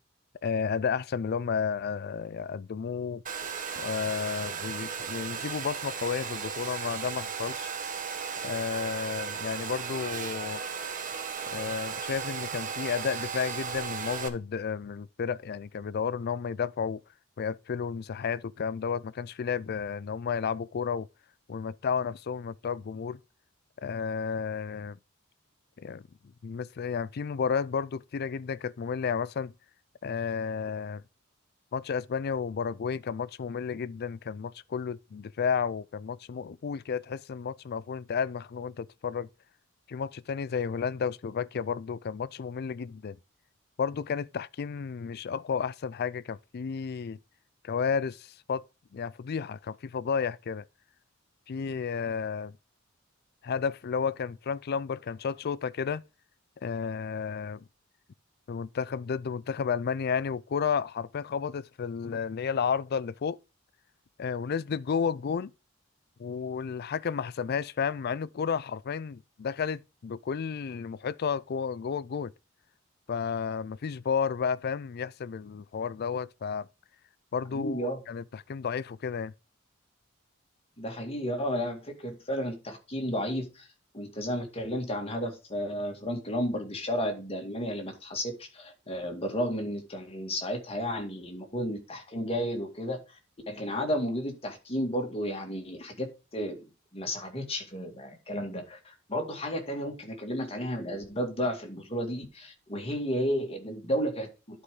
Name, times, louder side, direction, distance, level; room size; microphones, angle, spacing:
voice 1, 0.4-3.2 3.8-7.7 8.4-10.6 11.5-17.0 17.4-21.1 21.5-23.2 23.8-25.0 25.8-26.1 26.4-29.5 30.0-31.0 31.7-39.3 39.9-43.2 43.8-47.2 47.6-48.6 48.9-50.7 51.5-52.6 53.4-56.0 56.6-57.6 58.5-63.4 64.2-65.5 66.2-72.3 73.1-76.7 77.3-79.3, left 6 dB, 50° left, 0.4 m, -32 dB
Domestic sounds home sounds, 3.2-14.3, right 6 dB, 40° right, 1.1 m, -36 dB
voice 2, 77.5-78.0 80.8-83.7 83.9-93.0 93.5-96.6 96.9-104.6, equal, 30° left, 2.1 m, -32 dB
11.0 x 4.8 x 3.7 m
head